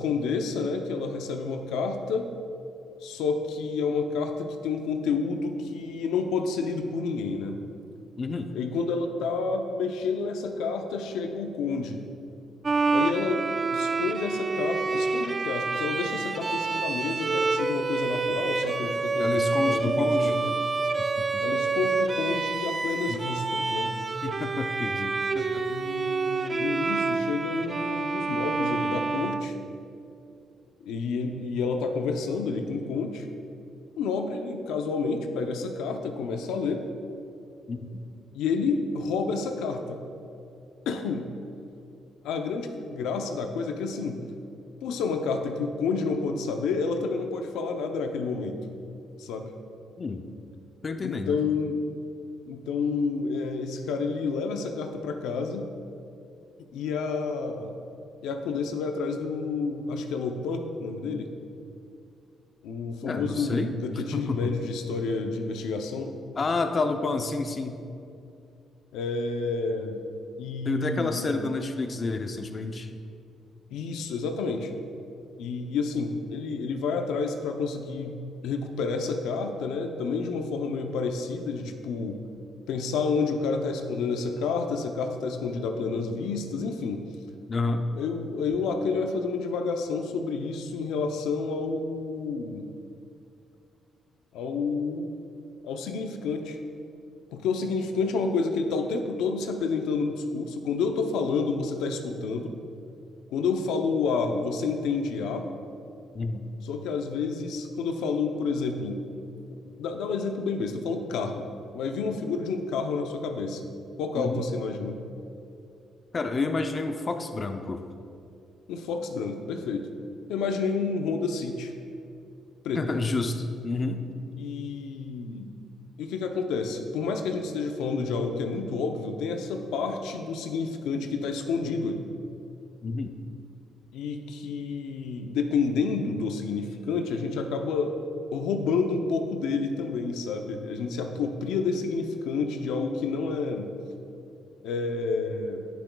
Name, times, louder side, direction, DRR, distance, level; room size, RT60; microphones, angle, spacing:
voice 1, 0.0-2.3 3.0-7.6 8.5-12.0 12.9-13.4 13.7-20.5 21.4-24.0 25.7-29.5 30.8-33.3 34.0-36.8 38.3-40.0 40.9-41.3 42.2-44.2 44.8-48.6 49.2-49.5 51.0-51.8 52.5-55.7 56.7-57.8 58.2-61.3 62.6-66.2 68.9-70.0 70.4-71.5 73.7-74.7 75.4-78.2 78.4-82.2 82.7-87.1 87.9-92.7 94.3-95.1 95.6-96.6 97.3-102.5 103.3-105.5 106.6-109.0 109.6-111.5 111.7-113.7 114.0-115.0 118.7-119.9 120.3-121.7 122.6-122.8 124.4-125.6 126.0-132.0 133.9-138.0 138.3-143.7 144.6-145.6, left 4 dB, 90° left, 5 dB, 0.6 m, -29 dB
voice 2, 8.2-8.5 19.2-20.5 21.0-21.4 23.1-23.2 24.2-25.6 37.7-38.0 50.0-50.3 50.8-51.4 63.0-64.5 66.4-67.8 70.6-72.9 87.5-87.9 106.1-106.4 114.2-114.4 116.1-117.9 122.8-124.1 132.8-133.2, left 3 dB, 40° left, 6 dB, 0.6 m, -30 dB
Bowed string instrument, 12.6-30.1, right 3 dB, 30° right, 0.3 m, -28 dB
17.0 x 6.0 x 2.3 m, 2.6 s
cardioid pair, 90°, 0 cm